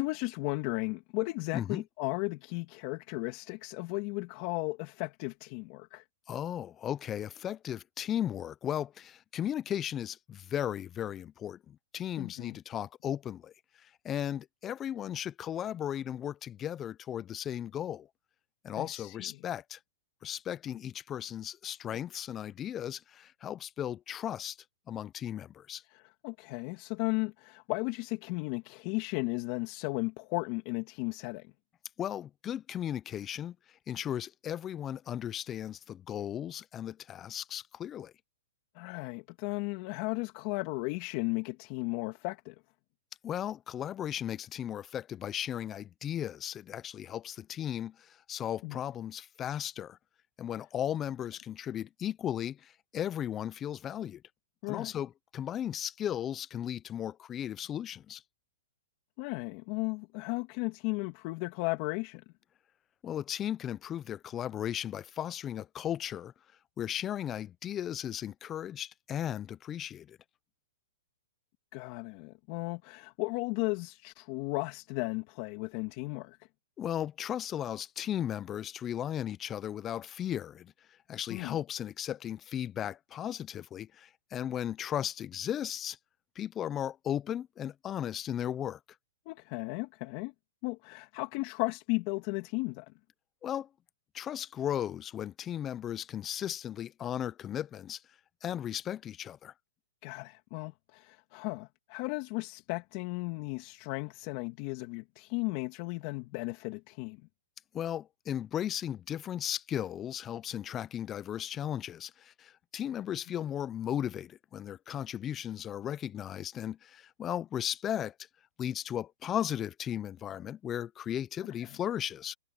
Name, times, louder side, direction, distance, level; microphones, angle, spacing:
voice 1, 0.0-6.0 12.2-12.6 18.8-19.4 25.9-31.5 38.7-42.6 48.6-48.8 54.6-54.9 59.2-62.2 71.7-76.4 81.3-81.6 89.3-90.3 90.6-92.9 100.0-107.2 121.6-121.8, left 26 dB, 35° left, 2.5 m, -35 dB
voice 2, 1.5-1.8 6.3-13.5 13.8-18.1 18.6-19.8 20.2-24.6 24.9-25.8 32.0-33.6 33.9-38.1 43.2-50.0 50.4-54.2 54.7-58.2 63.0-66.3 66.8-70.2 76.8-80.7 81.1-86.0 86.4-88.8 93.4-93.7 94.1-98.0 98.4-99.5 107.7-118.1 118.6-122.4, left 10 dB, 20° left, 0.6 m, -36 dB
hypercardioid pair, 150°, 0 cm